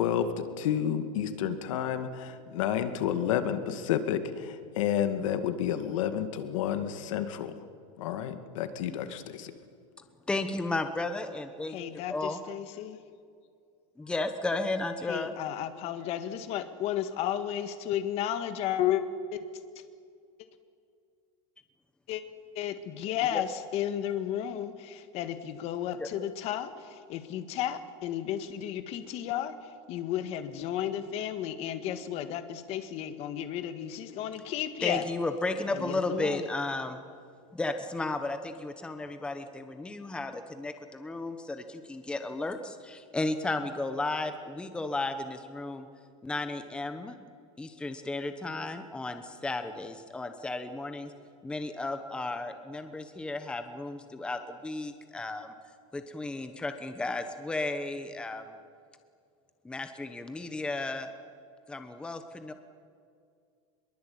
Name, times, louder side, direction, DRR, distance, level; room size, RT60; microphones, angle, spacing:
voice 1, 0.0-7.5 8.0-9.5, left 9 dB, 75° left, 9 dB, 2.2 m, -30 dB
voice 2, 10.3-12.4 14.0-15.4 23.3-23.4 26.0-26.1 34.8-37.0 37.5-45.9 46.2-47.2 47.6-51.1 51.4-55.5 55.9-58.6 59.6-61.1 61.7-62.5, left 2 dB, 5° left, 8 dB, 1.1 m, -34 dB
voice 3, 11.7-13.0 15.1-19.0 19.3-19.4 22.1-22.2 22.5-29.6 29.9-35.0 35.7-36.5, left 11 dB, 40° left, 9 dB, 1.8 m, -33 dB
24.5 x 22.0 x 8.8 m, 2.2 s
supercardioid pair, 165°, 17 cm